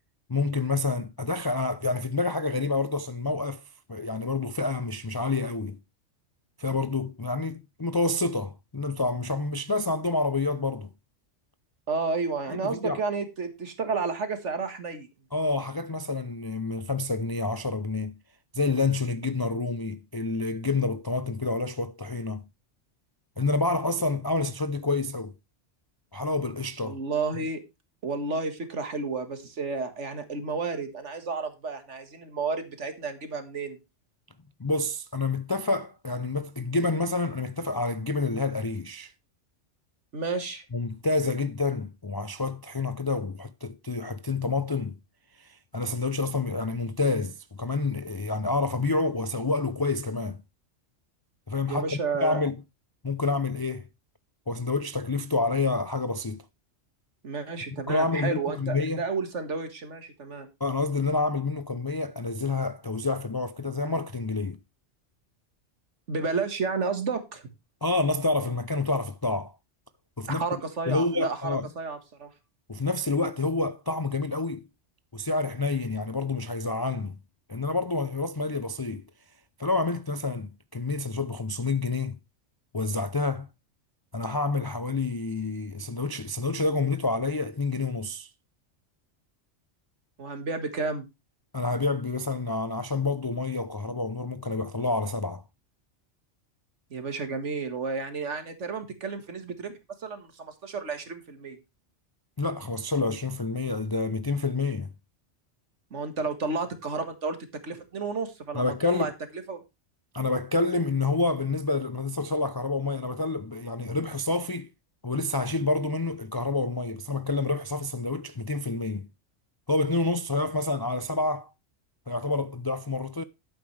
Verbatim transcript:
ممكن مثلا ادخل أنا يعني في دماغي حاجه غريبه برضه، اصل الموقف يعني برضه فئه مش مش عاليه قوي، فئه برضه يعني متوسطه، الناس بتوع- مش مش ناس عندهم عربيات برضه. اه ايوه، يعني يعني قصدك في يعني ت- تشتغل على حاجه سعرها حنين. اه حاجات مثلا من خمسة جنيه عشرة جنيه، زي اللانشون، الجبنه الرومي، الجبنه بالطماطم كده ولا شويه طحينه. ان انا بعرف اصلا اعمل السندوتشات دي كويس قوي، حلاوه بالقشطه. والله والله فكره حلوه، بس آه، يعني الموارد انا عايز اعرف بقى، احنا عايزين الموارد بتاعتنا هنجيبها منين؟ بص انا متفق يعني مت- الجبن مثلا، انا متفق على الجبن اللي هي القريش، ماشي. ممتازه جدا، ومع شويه طحينه كده وحته حبتين طماطم. انا سندوتش اصلا يعني ممتاز، وكمان يعني اعرف ابيعه واسوق له كويس كمان. فاهم؟ يا حتى ممكن باشا. اعمل ممكن اعمل ايه، هو سندوتش تكلفته عليا حاجه بسيطه، ماشي ممكن تمام اعمل حلو، منه انت ده كميه. اول سندوتش، ماشي تمام. انا قصدي ان انا اعمل منه كميه انزلها توزيع في الموقف كده زي ماركتنج ليه. ببلاش يعني قصدك؟ اه الناس تعرف المكان وتعرف الطعم، وفي نفس حركه الوقت صايعه، لا هو حركه اه صايعه بصراحه. وفي نفس الوقت هو طعمه جميل قوي، وسعر حنين يعني برضه مش هيزعلني، لان انا برضه راس مالي بسيط. فلو عملت مثلا كميه سندوتشات ب خمسمائة جنيه وزعتها، انا هعمل حوالي سندوتش السندوتش ده جملته عليا اتنين جنيه ونص. وهنبيع بكام؟ انا هبيع مثلا، انا عشان برضه ميه وكهرباء ونور ممكن ابقى اطلعه على سبعه. يا باشا جميل، ويعني يعني تقريبا بتتكلم في نسبه ربح مثلا من خمستاشر ل عشرين في المية. لا خمستاشر ل عشرين في المية ده ميتين في المية. ما هو انت لو طلعت الكهرباء، انت قلت التكلفه اتنين ونص، انا فلما تطلع بتكلم التكلفه. انا بتكلم ان هو بالنسبه ل- انا لسه بشغل كهرباء وميه، انا بتكلم يعني ربح صافي، ولسه هشيل برضو منه الكهرباء والميه، بس انا بتكلم ربح صافي السندوتش ميتين في المية. هو ب اتنين ونص هيقف مثلا على سبعه، فيعتبر الضعف مرتين.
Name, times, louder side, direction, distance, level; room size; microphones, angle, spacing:
voice 1, 0.3-3.6 3.9-5.8 6.6-10.9 12.5-13.0 15.3-18.1 18.5-22.4 23.4-25.3 26.1-27.0 34.6-39.1 40.7-45.0 45.4-50.4 51.5-52.6 53.0-53.9 54.5-56.4 57.9-59.0 60.6-64.6 67.8-69.5 70.2-70.4 70.9-71.7 72.7-74.6 75.1-77.2 77.5-79.0 79.6-82.2 82.7-83.5 84.1-88.3 91.5-95.4 102.4-104.9 108.5-109.1 110.1-114.7 115.0-119.1 119.7-121.5 122.1-123.2, left 3 dB, 35° left, 0.3 m, -28 dB
voice 2, 11.9-15.1 26.8-27.6 28.0-33.8 40.1-40.6 51.7-52.4 57.2-60.5 66.1-67.4 70.3-72.3 90.2-91.1 96.9-101.6 105.9-107.4 107.6-109.1 109.5-109.6, right 4 dB, 75° right, 2.0 m, -31 dB
11.5 x 8.9 x 3.3 m
omnidirectional pair, 1.2 m